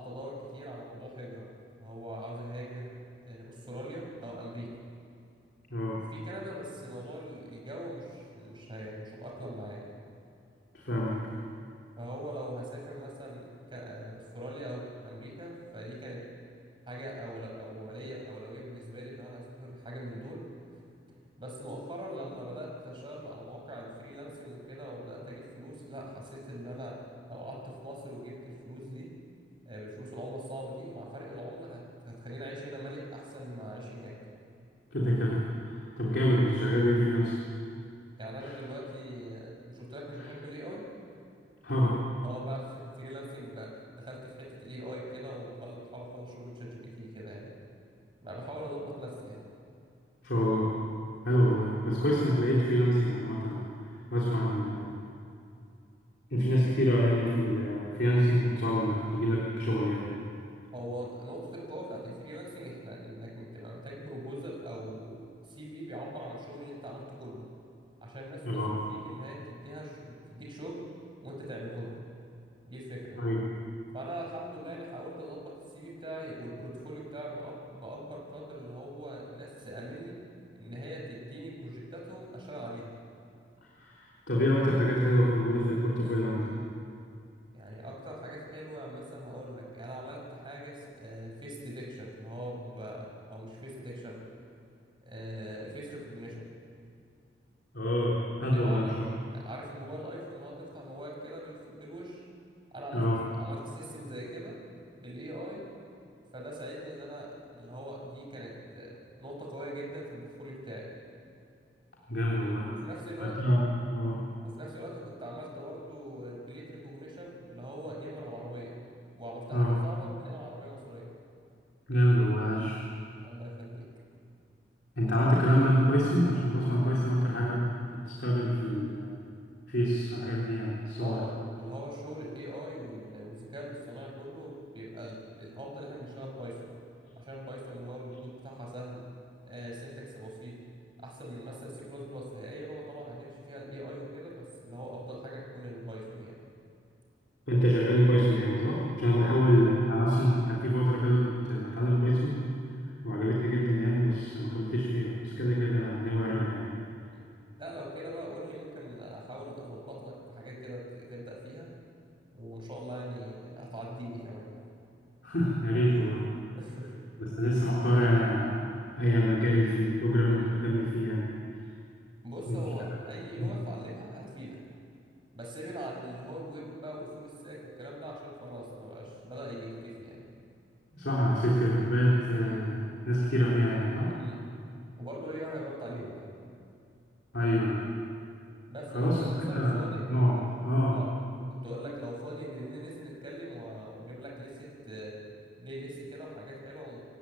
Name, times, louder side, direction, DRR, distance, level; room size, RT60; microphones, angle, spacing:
voice 1, 0.0-2.9 3.3-4.7 6.1-9.9 12.0-16.2 16.9-20.4 21.4-27.0 27.3-29.1 29.7-34.1 38.2-40.9 42.2-43.7 44.0-47.5 48.2-49.5 60.7-65.2 65.5-67.5 68.0-68.6 68.9-70.9 71.2-72.1 72.7-73.2 73.9-80.2 80.6-83.0 87.5-94.2 95.0-96.5 98.5-98.9 99.3-102.3 102.7-103.0 103.3-104.5 105.0-105.6 106.3-111.0 112.7-113.4 114.4-118.8 119.1-121.1 123.2-123.9 131.0-136.8 137.2-139.0 139.4-140.6 141.0-146.4 149.1-149.4 157.1-161.7 162.3-164.6 166.5-166.9 172.2-174.6 175.3-180.3 184.1-184.4 185.0-186.4 188.7-190.0 190.3-190.4 190.9-191.1 191.5-195.1 195.6-197.0, equal, 30° right, -1 dB, 5.6 m, -42 dB
voice 2, 10.7-11.1 34.9-37.4 38.4-38.5 41.6-42.0 50.2-50.7 51.2-55.0 56.3-60.1 68.4-68.8 73.2-73.4 83.8-86.5 97.7-99.0 102.9-103.2 112.1-112.7 113.2-114.2 119.5-119.7 121.9-122.8 125.0-129.1 129.7-131.2 147.5-152.5 153.0-156.7 165.2-166.2 167.2-171.3 172.4-172.6 173.4-173.5 180.9-184.1 187.3-187.8 188.9-191.0, equal, 70° left, -5 dB, 3.5 m, -27 dB
27.0 x 15.0 x 9.0 m, 2.4 s
head